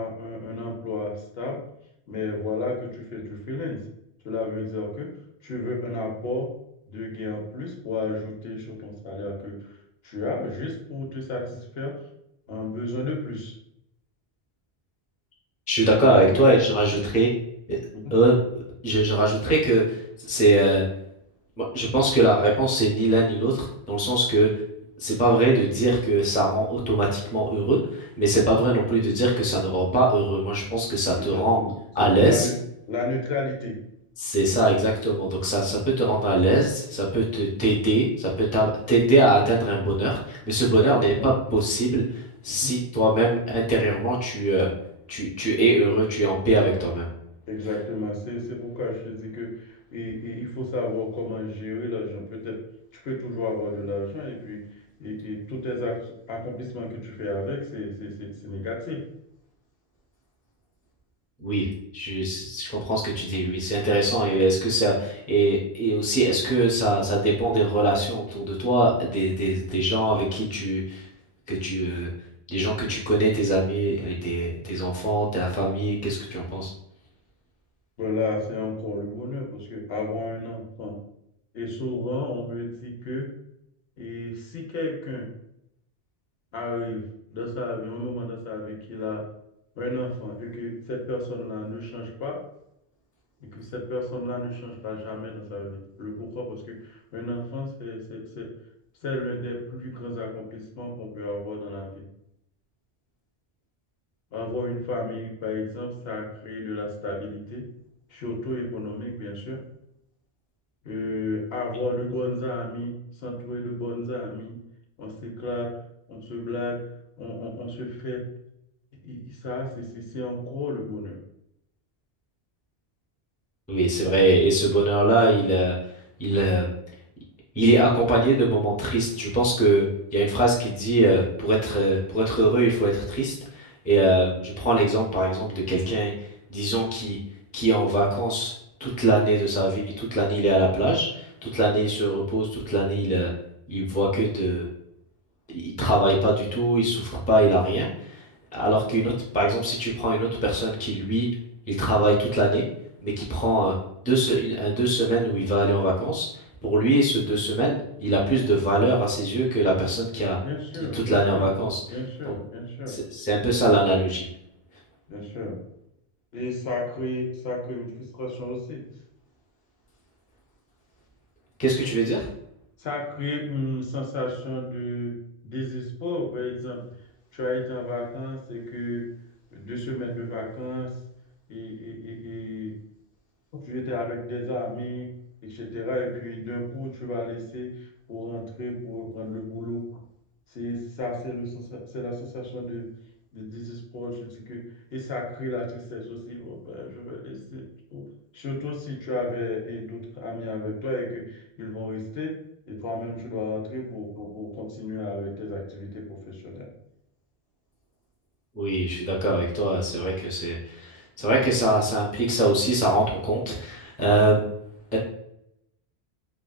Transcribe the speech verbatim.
un, un emploi stable, mais voilà que tu fais du freelance. Cela veut dire que tu veux un apport de gain en plus pour ajouter sur ton salaire que tu as, juste pour te satisfaire un besoin de plus. Je suis d'accord avec toi et je rajouterai, Mhm. euh, je, je rajouterai que c'est, euh, moi, je pense que la réponse c'est ni l'un ni l'autre, dans le sens que c'est pas vrai de dire que ça rend automatiquement heureux, mais c'est pas vrai non plus de dire que ça ne rend pas heureux. Moi, je pense que ça te rend Exactement. à C'est la, l'aise. la neutralité. C'est ça exactement. Donc ça, ça peut te rendre à l'aise, ça peut te t'aider, ça peut t'a- t'aider à atteindre un bonheur, mais ce bonheur n'est pas possible Mhm. si toi-même intérieurement tu, euh, tu, tu es heureux, tu es en paix avec toi-même. Exactement. C'est, c'est pourquoi je te dis que et, et il faut savoir comment gérer l'argent. Peut-être tu peux toujours avoir de l'argent et puis et, et tous tes ac- accomplissements que tu fais avec, c'est c'est- c'est- c'est négatif. Oui, je, je comprends ce que tu dis. Oui, c'est intéressant. Et est-ce que ça et, et aussi est-ce que ça ça dépend des relations autour de toi, des, des, des gens avec qui tu que tu euh, des gens que tu connais, tes amis, et tes, tes enfants, ta famille, qu'est-ce que tu en penses? Voilà, c'est encore le bonheur parce que avoir un enfant, et souvent on me dit que et si quelqu'un arrive dans sa vie, un moment dans sa vie qu'il a un enfant et que cette personne-là ne change pas, et que cette personne-là ne changera jamais dans sa vie. Le pourquoi? Parce que un enfant, c'est, c'est, c'est, c'est l'un des plus grands accomplissements qu'on peut avoir dans la vie. Avoir une famille, par exemple, ça crée de la stabilité, surtout économique, bien sûr. Euh, avoir de bonnes amies, s'entourer de bonnes amies, on s'éclate, on se blague, on, on, on se fait. Et- et ça, c'est c'est- c'est encore le bonheur. Oui, c'est vrai. Et ce bonheur-là, il euh, il euh, il est accompagné de moments tristes. Je pense que il y a une phrase qui dit euh, pour être euh, pour être heureux, il faut être triste. Et euh, je prends l'exemple par exemple de quelqu'un, disons qui qui est en vacances toute l'année de sa vie, puis toute l'année il est à la plage, toute l'année il se repose, toute l'année il euh, il voit que de il travaille pas du tout, il souffre pas, il a rien. Alors qu'une autre, par exemple, si tu prends une autre personne qui lui, il travaille toute l'année, mais qui prend euh, deux, se- un- deux semaines où il va aller en vacances, pour lui, ce deux semaines, il a plus de valeur à ses yeux que la personne qui a Bien t- sûr, toute bien l'année en sûr, vacances. bien sûr, Donc, bien sûr, c'est c'est un peu ça l'analogie. bien sûr. Et ça crée, ça crée une frustration aussi. Qu'est-ce que tu veux dire? Ça crée une sensation de désespoir. Par exemple, tu as été en vacances et que deux semaines de vacances et, et, et, et tu étais avec des amis, et cetera. Et puis d'un coup, tu vas laisser pour rentrer, pour reprendre le boulot. C'est ça, c'est le, sens- c'est la sensation de, de désespoir. Je dis que, et ça crée la tristesse aussi. Oh ben, je vais laisser tout. Surtout si tu avais et d'autres amis avec toi et que ils vont rester, et toi-même, tu dois rentrer pour, pour, pour continuer avec tes activités professionnelles. Oui, je suis d'accord avec toi. C'est vrai que c'est, c'est vrai que ça, ça implique ça aussi, ça rentre en compte. Euh,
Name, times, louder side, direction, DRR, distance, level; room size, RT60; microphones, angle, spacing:
voice 1, 0.0-1.6 2.1-3.8 4.2-5.1 5.4-6.5 6.9-9.6 10.0-11.9 12.5-13.5 16.0-17.0 17.9-18.1 28.5-28.6 31.1-32.5 32.9-33.8 40.6-41.3 42.6-42.8 47.5-52.6 52.9-54.6 55.0-59.0 78.0-81.0 81.5-83.3 84.0-85.3 86.5-87.0 87.3-89.2 89.8-92.4 93.4-98.5 99.0-102.0 104.3-107.6 108.1-109.6 110.8-114.6 115.0-115.7 116.1-116.8 117.2-118.2 119.0-121.2 160.4-161.5 161.9-163.0 165.1-165.6 166.3-168.8 172.8-175.1 175.4-176.8 177.3-179.1 179.5-180.9 181.5-182.8 183.5-185.1 185.4-189.8 190.5-192.9 193.3-198.1 198.3-202.3 202.7-206.7, left 2 dB, 70° left, 0 dB, 0.9 m, -32 dB
voice 2, 15.7-17.3 17.7-17.8 18.1-20.8 21.6-24.5 25.0-31.6 31.9-32.5 34.2-44.7 45.1-47.1 61.4-71.1 71.5-72.1 72.5-76.7 123.7-125.7 126.2-126.7 127.6-137.2 137.5-138.5 138.8-143.3 143.7-144.7 145.5-148.3 148.5-151.3 151.7-152.6 153.0-153.7 154.0-156.3 156.6-160.4 160.9-161.8 162.9-164.3 171.6-172.3 208.6-214.4 214.9-215.0, right 1 dB, 10° left, -3 dB, 0.4 m, -22 dB
3.2 x 2.4 x 2.2 m, 0.76 s
omnidirectional pair, 1.1 m